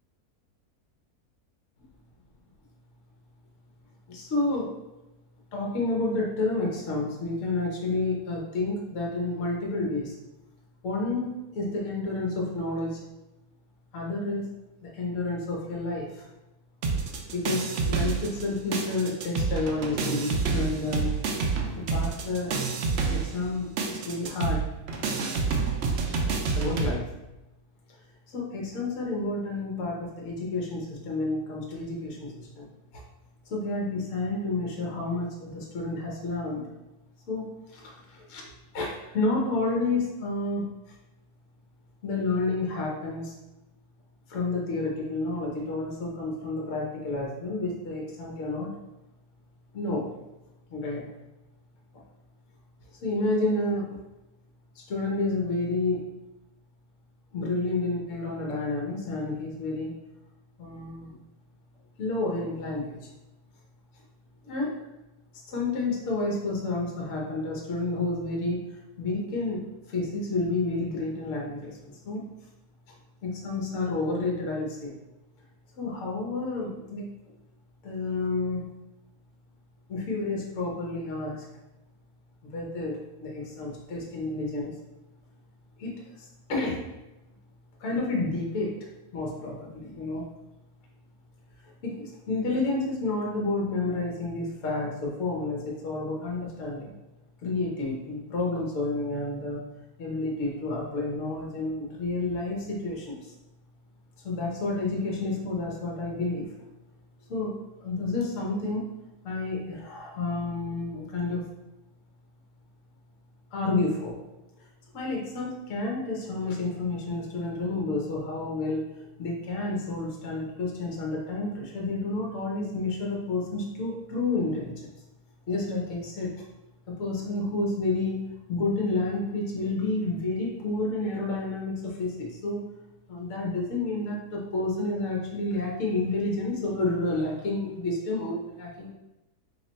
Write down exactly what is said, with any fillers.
So, talking about the term exams, we can actually uh, think that in multiple ways. One is the endurance of knowledge, other is the endurance of your life. Because life itself is a test, I always say. And um, to pass the exam is really hard about life. So exams are important part of the education system when it comes to education system. So they are designed to measure how much the student has learned. So not always um, the learning happens from the theoretical knowledge. It also comes from the practical as well, which the exam cannot know. Right. So imagine a student is very brilliant in aerodynamics and he is very um, low in language. And sometimes the vice versa also happen. A student who is very weak in physics will be very great in language as well. So exams are overrated, I will say. So however, the, the um, if you is properly asked whether the exams test intelligence, it is kind of a debate most probably, you know. Because intelligence is not about memorizing these facts or formulas, it's all about understanding, creativity, problem solving, and the ability to apply knowledge in real life situations. So that's what education is for, that's what I believe. So this is something I um, kind of argue for. So while exams can test how much information a student remembers or how well they can solve standard questions under time pressure, they do not always measure a person's true, true intelligence. Just like I said, a person who is very good in language will be very poor in aerodynamics or physics. So uh, that doesn't mean that the person is actually lacking intelligence or uh, lacking wisdom or lacking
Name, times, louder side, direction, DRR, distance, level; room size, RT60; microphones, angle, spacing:
voice 1, 4.1-4.7 5.5-10.1 10.8-13.0 13.9-14.5 14.8-16.3 17.3-21.2 21.7-22.5 23.1-24.6 26.0-26.2 26.5-27.0 28.3-32.7 32.9-33.0 33.5-36.7 37.3-38.4 38.7-40.6 42.0-43.3 44.3-48.7 49.7-50.1 50.7-51.0 53.0-54.0 54.7-56.0 57.3-59.9 60.6-61.1 62.0-63.0 64.4-64.7 65.5-68.6 69.0-69.6 69.9-72.2 72.9-73.0 73.2-74.9 75.8-77.0 77.8-78.6 79.9-81.5 82.5-84.7 85.8-85.9 86.2-86.9 87.8-88.7 89.1-90.2 91.8-96.9 97.4-99.6 100.0-103.2 104.2-106.5 107.3-108.9 109.2-111.4 113.5-114.2 114.9-118.9 119.2-124.9 125.5-126.3 126.9-132.6 133.1-138.9, left 2 dB, 60° left, -2 dB, 1.2 m, -30 dB
sound 1, 16.8-18.5 18.7-26.9, right 4 dB, 75° right, 0.6 m, -28 dB
3.2 x 2.9 x 4.1 m, 0.98 s
omnidirectional pair, 1.6 m